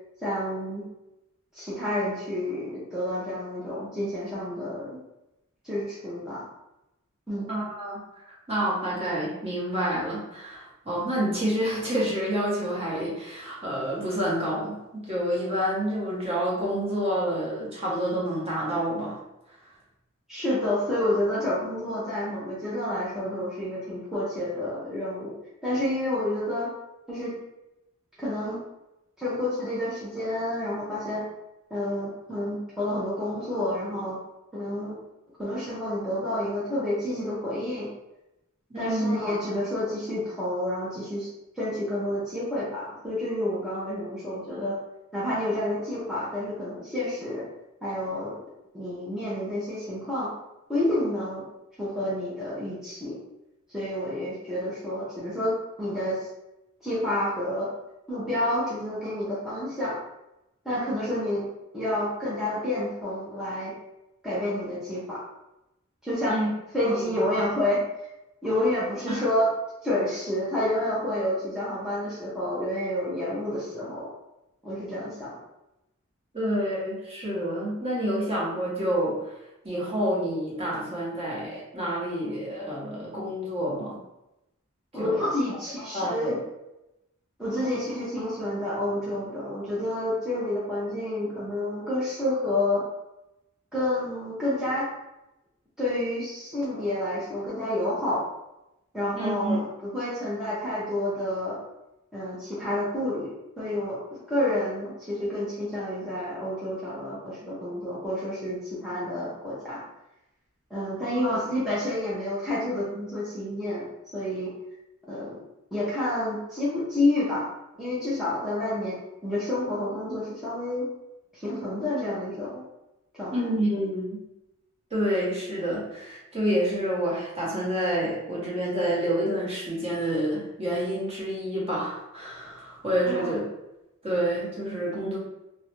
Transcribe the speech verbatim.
让其他人去得到这样的一种金钱上的支持吧。嗯。那我大概明白了。哦，那你其实确实要求还呃不算高，就一般就只要工作了，差不多都能达到吧。是的，所以我觉得找工作在某个阶段来说都是一个挺迫切的任务。但是因为我觉得就是可能就过去的一段时间，然后发现，嗯、可能投了很多工作，然后可能很多时候你得不到一个特别积极的回应，但是嗯，也只能说继续投，然后继续争取更多的机会吧。所以这就是我刚刚为什么说，我觉得哪怕你有这样一个计划，但是可能现实还有你面临的一些情况不一定能符合你的预期，所以我也觉得说，只能说你的计划和目标只是能给你一个方向，但可能说你要更加的变通来改变你的计划。就像嗯，飞机永远会，永远不是说准时，它永远会有取消航班的时候，永远有延误的时候，我是这样想的。对，是的。那你有想过，就以后你打算在哪里呃工作吗？我自就己其实，对。我自己其实挺喜欢在欧洲的，我觉得这里的环境可能更适合，更更加对于性别来说更加友好，然后嗯不会存在太多的嗯其他的顾虑，所以我个人其实更倾向于在欧洲找到合适的工作，或者说是其他的国家。嗯，但因为我自己本身也没有太多的工作经验，所以嗯也看机会机遇吧，因为至少在外面你的生活和工作是稍微平衡的这样的一种状态。嗯，对，是的，就也是我打算在我这边再留一段时间的原因之一吧。我也是觉得，哦，对，就是工作。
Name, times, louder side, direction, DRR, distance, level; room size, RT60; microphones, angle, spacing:
voice 1, 0.2-0.8 1.5-5.0 5.6-6.4 7.3-7.5 20.3-25.3 25.6-26.7 27.1-27.3 28.2-28.6 29.2-31.2 31.7-34.2 34.5-35.0 35.4-37.9 38.8-41.3 41.6-44.8 45.1-47.4 47.8-48.3 48.7-50.3 50.7-51.4 51.8-53.1 53.7-55.5 55.8-56.2 56.8-57.7 58.1-60.0 60.6-61.4 61.7-63.7 64.2-65.2 66.0-66.4 66.7-67.8 68.4-69.5 69.8-74.1 74.6-75.4 84.9-86.3 87.4-92.8 93.7-94.9 95.8-98.2 98.9-101.6 102.1-104.0 104.3-109.8 110.7-113.9 114.1-114.5 115.1-115.4 115.7-117.5 117.8-119.0 119.2-120.9 121.4-122.6 123.2-123.3 133.0-133.4, left 1 dB, ahead, -10 dB, 0.6 m, -29 dB
voice 2, 7.5-8.0 8.3-19.2 38.7-39.1 66.3-66.5 66.9-67.1 69.1-69.3 76.3-79.3 79.6-84.0 84.9-85.2 85.9-86.4 99.1-99.6 111.1-111.4 123.3-124.2 124.9-133.4 134.0-135.2, equal, 30° right, -6 dB, 0.9 m, -28 dB
2.4 x 2.0 x 2.8 m, 0.92 s
head